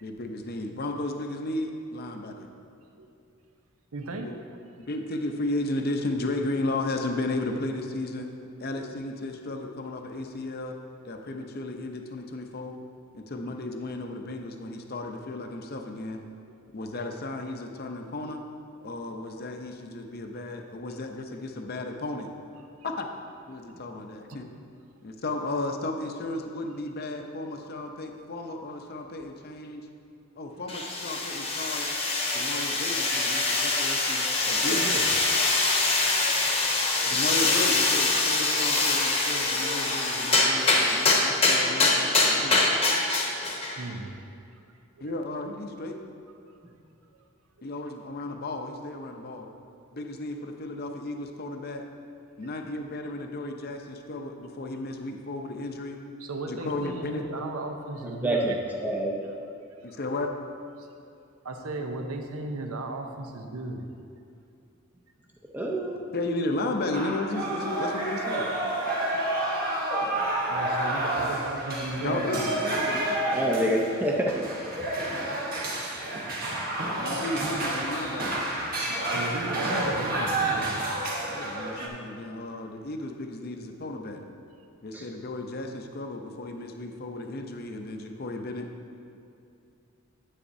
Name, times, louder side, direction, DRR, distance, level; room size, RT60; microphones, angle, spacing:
voice 1, 0.0-2.5 4.9-8.3 8.6-10.7 11.1-12.8 13.1-16.2 16.7-18.4 18.8-22.3 22.8-23.1 23.5-24.5 25.0-29.8 30.4-31.9 32.3-34.8 37.1-42.6 45.0-46.0 47.6-49.5 49.9-51.8 52.4-56.0 56.5-57.2 59.8-60.3 66.1-68.5 72.0-73.6 77.0-78.4 81.3-84.2 84.8-88.7, left 2 dB, 45° left, 4 dB, 0.6 m, -34 dB
voice 2, 3.9-4.5 34.6-35.1 43.8-44.1 56.2-58.5 59.9-60.0 61.4-63.8 70.1-72.6 79.1-81.3, right 2 dB, 90° right, 4 dB, 0.7 m, -35 dB
sound 1, 30.7-43.8, left 2 dB, 25° left, 0.9 m, -24 dB
voice 3, 58.0-58.5 58.8-59.1 65.5-66.0 73.3-74.4 84.9-85.0, right 1 dB, 10° right, -1 dB, 0.5 m, -27 dB
sound 2, 66.9-81.9, right 1 dB, 45° right, 1.0 m, -29 dB
9.9 x 8.3 x 2.7 m, 2.5 s
head